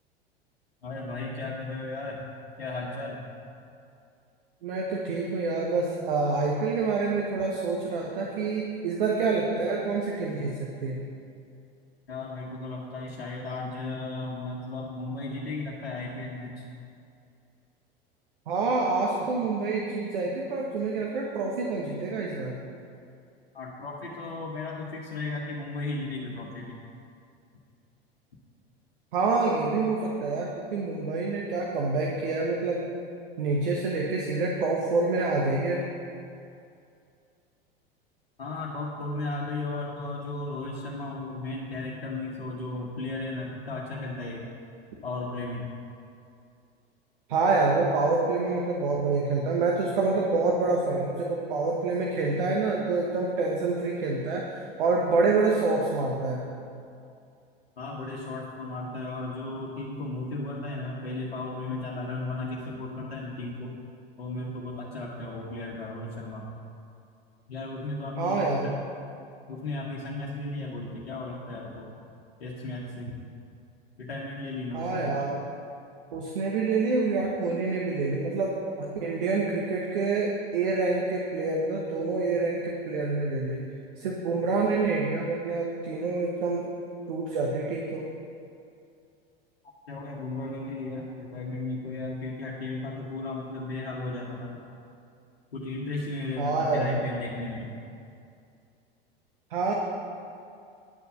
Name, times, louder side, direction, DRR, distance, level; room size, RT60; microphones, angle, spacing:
voice 1, 0.8-2.2 2.6-3.2 12.1-16.6 23.5-26.8 38.4-44.4 45.0-45.7 57.8-63.8 64.2-66.6 67.5-68.7 69.5-71.9 72.4-73.2 74.0-75.1 89.6-94.6 95.5-97.8, left 2 dB, 75° left, -4 dB, 1.3 m, -35 dB
voice 2, 4.6-11.0 18.5-22.5 29.1-32.9 33.4-35.8 47.3-56.4 68.2-68.7 74.7-75.4 76.1-83.6 84.0-86.6 87.1-88.1 96.4-97.0 99.5-99.7, right 3 dB, 60° right, -1 dB, 1.2 m, -27 dB
10.5 x 6.8 x 6.7 m, 2.5 s
figure-of-eight pair, 85°, 30 cm